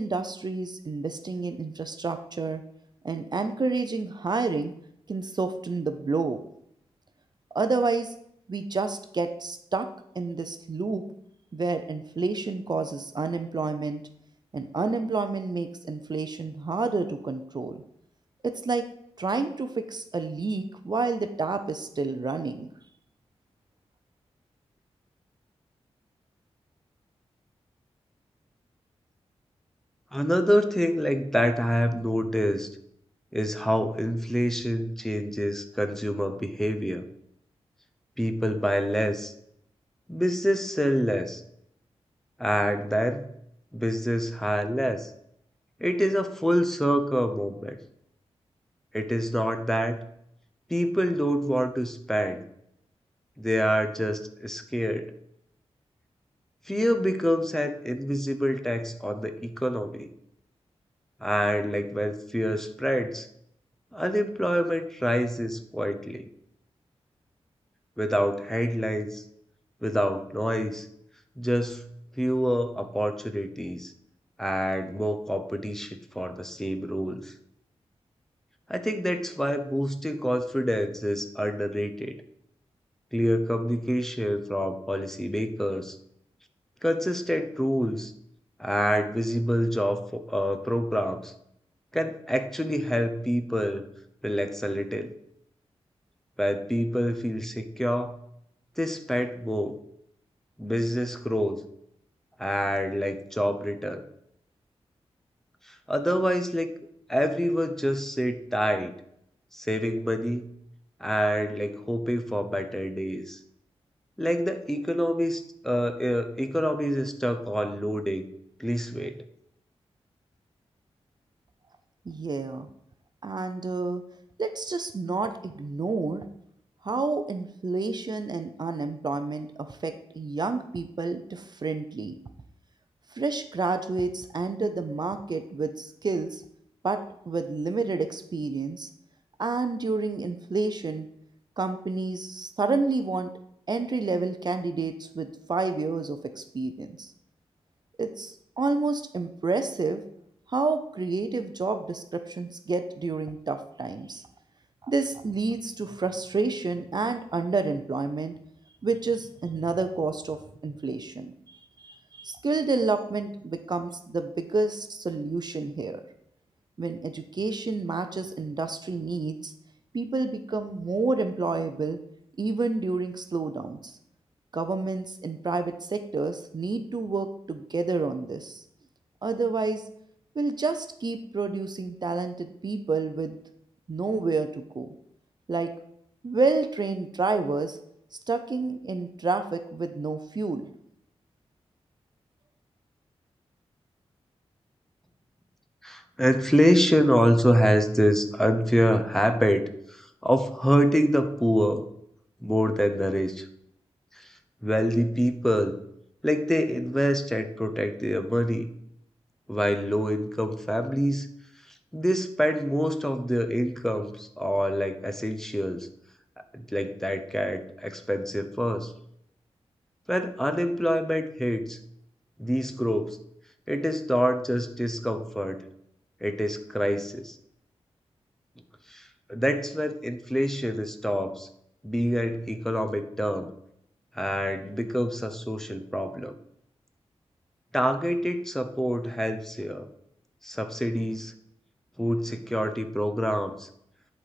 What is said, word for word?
industries, investing in infrastructure, and encouraging hiring can soften the blow. Otherwise, we just get stuck in this loop where inflation causes unemployment and unemployment makes inflation harder to control. It's like trying to fix a leak while the tap is still running. Another thing like that I have noticed is how inflation changes consumer behavior. People buy less, business sell less, and then business hire less. It is a full circle movement. It is not that people don't want to spend, they are just scared. Fear becomes an invisible tax on the economy. And like when fear spreads, unemployment rises quietly, without headlines, without noise, just fewer opportunities and more competition for the same roles. I think that's why boosting confidence is underrated. Clear communication from policymakers, consistent rules, and visible job fo- uh, programs can actually help people relax a little. When people feel secure, they spend more, business grows, and like job return. Otherwise, like everyone just sit tight, saving money and like hoping for better days. Like the economist, uh, uh, economy is stuck on loading. Please wait. Yeah, and uh, let's just not ignore how inflation and unemployment affect young people differently. Fresh graduates enter the market with skills but with limited experience, and during inflation, companies suddenly want entry level candidates with five years of experience. It's almost impressive how creative job descriptions get during tough times. This leads to frustration and underemployment, which is another cost of inflation. Skill development becomes the biggest solution here. When education matches industry needs, people become more employable even during slowdowns. Governments and private sectors need to work together on this. Otherwise, we'll just keep producing talented people with nowhere to go, like well trained drivers stuck in in traffic with no fuel. Inflation also has this unfair habit of hurting the poor more than the rich. Wealthy people, like they invest and protect their money, while low income families, they spend most of their incomes on like essentials like that get expensive first. When unemployment hits these groups, it is not just discomfort, it is crisis. That's when inflation stops being an economic term and becomes a social problem. Targeted support helps here. Subsidies, food security programs,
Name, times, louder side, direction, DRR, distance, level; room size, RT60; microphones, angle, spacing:
voice 1, 0.0-2.6 3.0-4.7 5.1-6.4 7.5-8.1 8.5-9.9 10.1-11.0 11.5-14.0 14.5-17.8 18.4-18.9 19.2-22.7 122.1-122.7 123.2-124.0 124.4-126.2 126.8-132.2 133.1-136.4 136.8-138.9 139.4-141.1 141.6-143.3 143.7-147.1 148.0-150.0 150.5-154.2 154.8-158.4 158.8-166.0 166.8-169.5 169.9-172.0 172.4-174.0 174.5-178.6 179.2-179.8 180.3-183.4 183.9-184.9 185.5-185.7 186.2-187.8 188.3-190.7, right 3 dB, 40° right, 9 dB, 0.6 m, -29 dB
voice 2, 30.1-32.7 33.3-37.0 38.2-39.3 40.1-41.4 42.4-43.2 43.7-45.1 45.8-47.8 48.9-50.0 50.7-52.4 53.4-55.1 56.7-60.1 61.2-63.3 63.9-66.3 68.0-69.2 69.8-70.9 71.4-71.8 72.2-73.9 74.4-77.3 78.7-82.2 83.1-86.0 86.8-88.1 88.6-91.3 91.9-93.9 94.2-95.1 96.4-98.1 98.8-99.7 100.6-101.6 102.4-104.1 105.7-106.7 107.1-108.9 109.5-110.5 111.0-113.4 114.2-118.3 118.6-119.2 195.8-201.9 202.4-203.5 204.1-204.3 204.6-205.8 206.2-208.7 209.5-211.3 211.9-215.9 216.5-218.9 220.1-221.8 222.4-223.2 223.7-225.7 226.2-227.4 228.9-231.5 231.8-233.5 234.1-236.3 237.7-239.9 240.4-241.3 242.0-243.7, equal, 5° left, 7 dB, 0.8 m, -26 dB
10.5 x 4.2 x 5.0 m, 0.72 s
wide cardioid pair, 100°, 11 cm